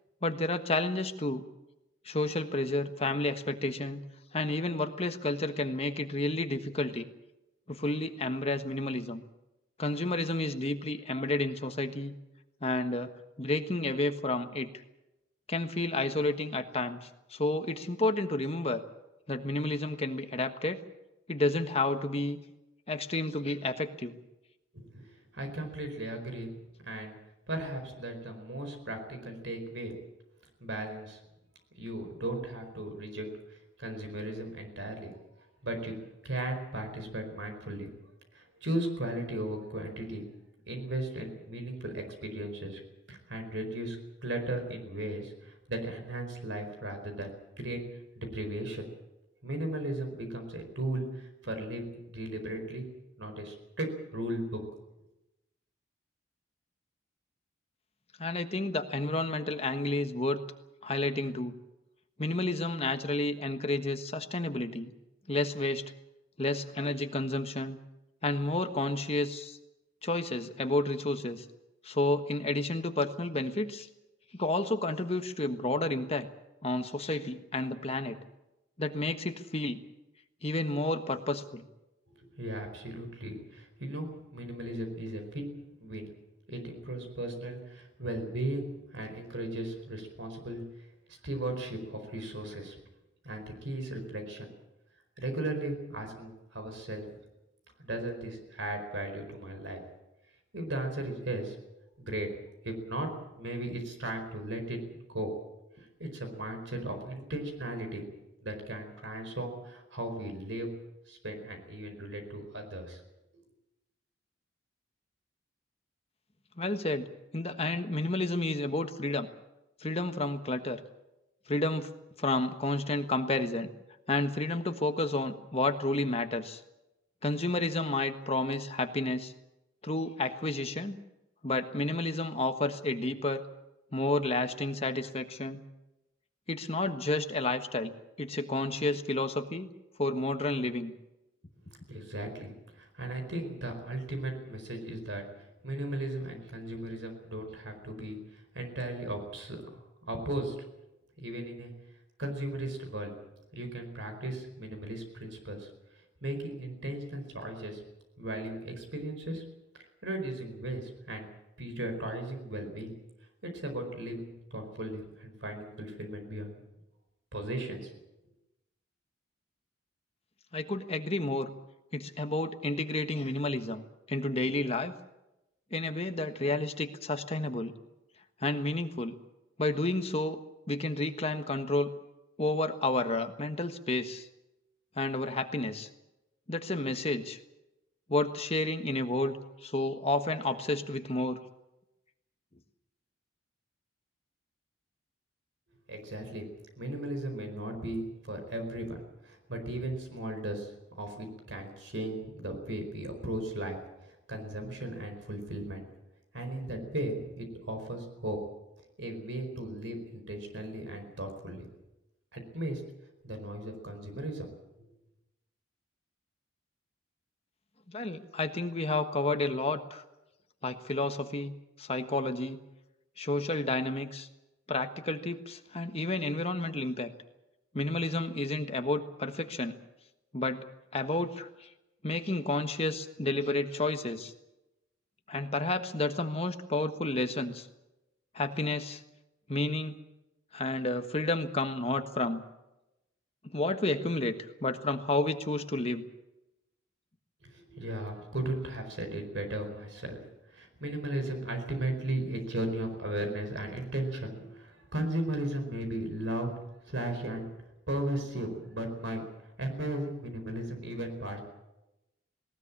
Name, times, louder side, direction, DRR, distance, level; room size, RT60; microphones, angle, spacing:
voice 1, 0.2-1.4 2.0-4.0 4.3-7.0 7.7-9.2 9.8-12.1 12.6-13.1 13.4-14.8 15.5-18.8 19.3-20.8 21.3-22.4 22.9-24.2 58.2-60.4 60.8-61.5 62.2-64.9 65.3-65.8 66.4-67.8 68.2-69.6 70.0-71.4 71.8-73.9 74.4-76.3 76.6-78.2 78.8-79.8 80.4-81.6 116.6-117.0 117.3-119.3 119.8-120.8 121.5-121.9 122.2-123.7 124.1-126.6 127.2-129.3 129.8-130.9 131.4-133.4 133.9-135.6 136.5-139.7 140.0-140.9 170.5-171.5 171.9-173.8 174.1-174.9 175.7-177.7 178.4-179.1 179.6-180.4 180.7-181.9 182.4-184.3 185.0-185.9 186.5-187.4 188.1-189.4 189.6-191.4 217.9-220.0 220.6-221.5 221.8-222.6 223.2-224.3 224.7-227.1 227.7-229.7 230.3-230.6 230.9-231.7 232.0-234.3 235.3-237.7 238.3-239.0 239.5-240.0 240.5-242.4 243.5-244.3 244.6-246.0, left 2 dB, 30° left, 8 dB, 1.3 m, -31 dB
voice 2, 24.7-25.1 25.3-26.5 26.8-27.2 27.5-29.9 30.6-31.2 31.8-33.3 33.8-35.1 35.6-35.9 36.2-37.9 38.3-40.3 40.7-42.8 43.1-44.0 44.2-47.8 48.2-48.9 49.4-52.8 53.2-53.9 54.1-54.6 82.1-86.1 86.5-90.6 91.1-92.7 93.2-94.5 95.2-97.1 97.8-99.8 100.5-101.5 102.0-102.3 102.6-103.1 103.3-105.3 105.8-108.0 108.4-110.7 111.1-113.0 141.9-145.2 145.6-148.2 148.5-149.6 150.1-150.5 151.2-151.7 152.2-153.1 153.5-155.7 156.2-157.8 158.2-159.4 160.0-161.3 161.6-162.9 163.4-166.6 167.3-167.9 195.9-199.0 199.2-200.7 201.0-203.8 204.3-205.8 206.3-208.4 209.0-211.7 212.3-212.8 213.2-214.5 247.4-250.2 250.5-256.5 256.9-257.5 257.9-259.2 259.6-261.4, right 1 dB, 90° right, 6 dB, 4.7 m, -36 dB
19.0 x 19.0 x 8.7 m, 0.95 s
head